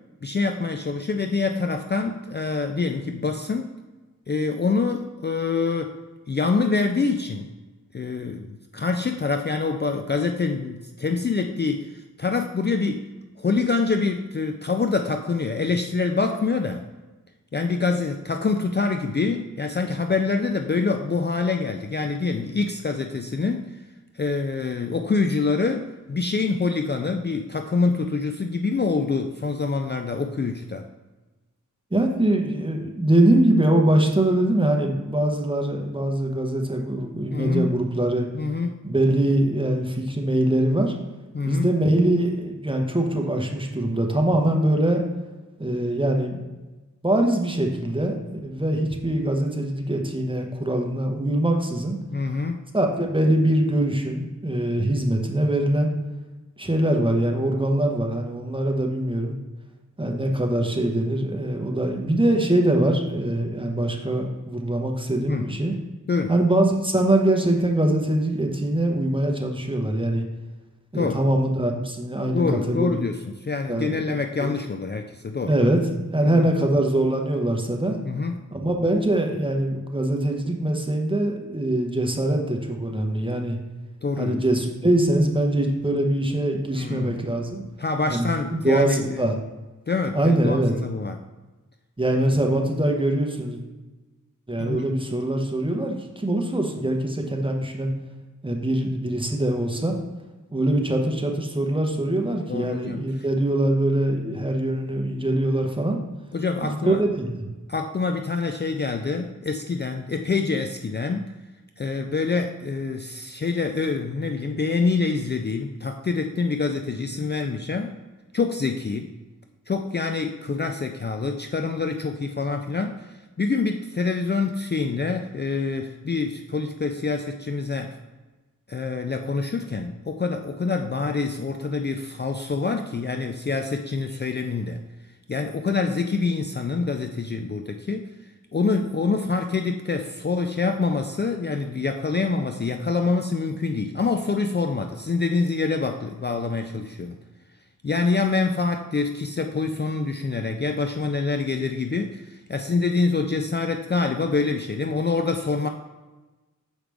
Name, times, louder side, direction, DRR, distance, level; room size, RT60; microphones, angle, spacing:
voice 1, 0.2-3.7 4.3-6.0 6.3-7.5 7.9-13.1 13.4-16.8 17.5-23.8 24.1-30.9 37.3-37.7 38.3-38.7 41.3-41.7 52.1-52.6 65.3-65.5 66.1-66.3 70.9-71.2 72.3-75.5 76.2-76.5 78.0-78.4 84.0-84.4 86.7-87.2 87.8-89.3 89.9-91.2 94.6-94.9 102.5-103.0 106.3-107.0 107.7-111.3 111.8-117.9 118.3-119.1 119.7-123.1 123.4-128.0 128.7-134.8 135.3-138.1 138.5-147.2 147.8-155.7, left 4 dB, 35° left, 5 dB, 0.4 m, -26 dB
voice 2, 31.9-38.3 38.8-40.9 41.4-45.0 45.6-46.4 47.0-52.0 52.7-55.9 56.6-59.4 60.0-65.8 66.3-70.2 70.9-73.0 73.7-74.5 75.4-78.0 78.5-83.6 84.2-87.6 88.1-89.4 90.1-90.7 92.0-93.6 94.5-97.9 98.4-99.9 100.5-106.0 106.6-107.5, right 1 dB, 15° right, 2 dB, 0.9 m, -23 dB
6.4 x 4.9 x 3.4 m, 1.2 s
wide cardioid pair, 60°, 31 cm